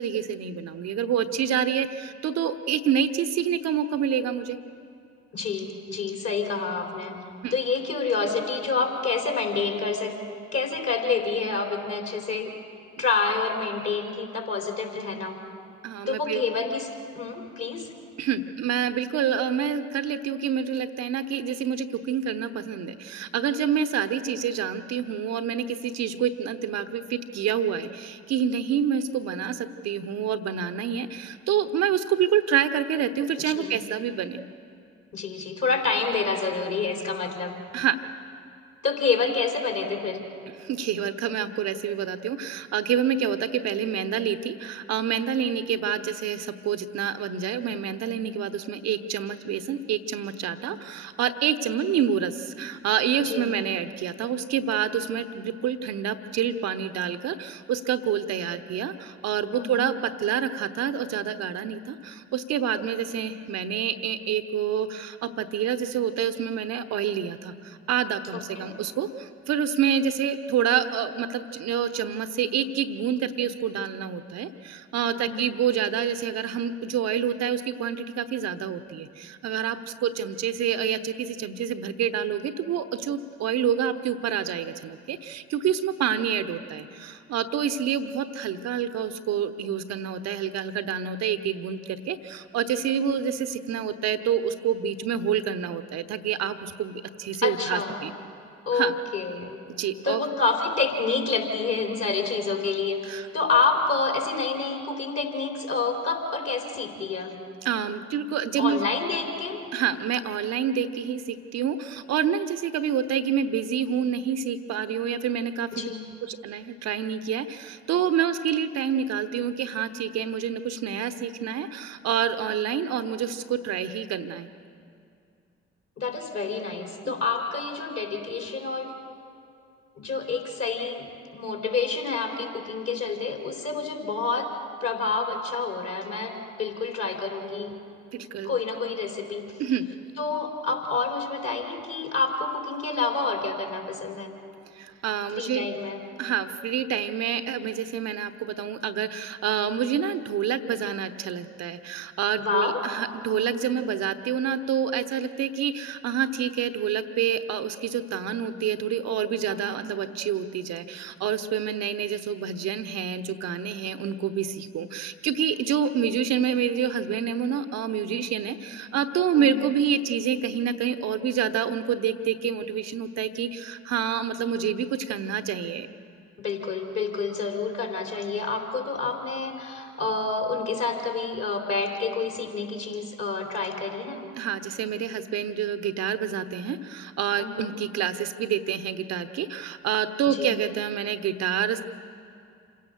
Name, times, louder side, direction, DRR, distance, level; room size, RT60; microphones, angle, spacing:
voice 1, 0.0-4.6 7.4-7.5 15.8-16.4 18.2-34.4 37.7-38.0 40.6-98.1 98.7-98.9 99.8-100.2 103.1-103.3 107.6-108.8 109.7-115.9 116.2-124.5 127.0-127.1 138.1-138.5 139.6-139.8 144.8-145.7 146.2-175.9 184.4-191.8, right 8 dB, 50° right, 10 dB, 0.9 m, -27 dB
voice 2, 5.3-7.2 7.5-10.1 10.5-12.5 13.0-15.4 16.1-16.9 17.1-17.9 33.6-33.8 35.1-37.5 38.8-40.2 53.2-53.6 59.5-59.8 68.3-68.7 75.2-75.5 97.4-98.0 98.7-99.6 100.0-107.4 108.6-109.6 115.7-116.1 126.0-128.9 130.0-131.1 131.3-134.5 134.8-137.7 138.4-139.5 140.2-144.3 145.3-146.0 152.4-152.8 159.5-159.9 169.3-169.6 176.4-184.2 187.4-187.7 190.3-190.6, left 4 dB, 45° left, 2 dB, 4.1 m, -28 dB
27.5 x 16.5 x 6.7 m, 2.4 s
figure-of-eight pair, 45°, 33 cm